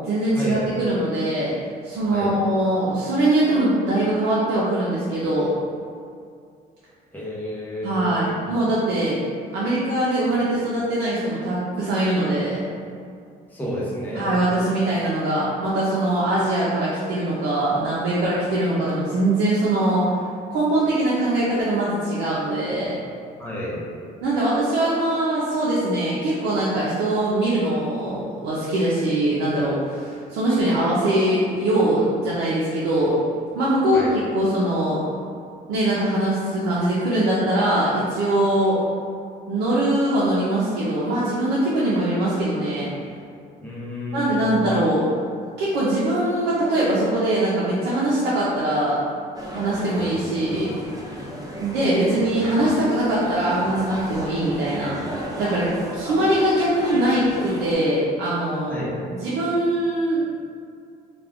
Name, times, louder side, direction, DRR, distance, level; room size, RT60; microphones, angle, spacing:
voice 1, 0.1-1.5 1.8-5.5 7.8-9.2 9.5-12.6 14.1-20.1 20.5-22.9 24.2-33.1 33.5-35.0 35.7-38.8 39.5-42.9 44.1-45.0 45.6-49.0 49.5-50.7 51.6-55.0 55.4-58.8 59.1-60.2, right 1 dB, 90° right, -8 dB, 0.5 m, -22 dB
voice 2, 7.1-8.3 13.5-14.3 23.4-23.8 33.9-34.1 43.6-44.7 58.7-58.9, left 1 dB, 10° left, -7 dB, 0.8 m, -30 dB
sound 1, 49.3-57.7, equal, 20° right, 0.5 m, -34 dB
2.4 x 2.2 x 3.4 m, 2.3 s
cardioid pair, 110°, 17 cm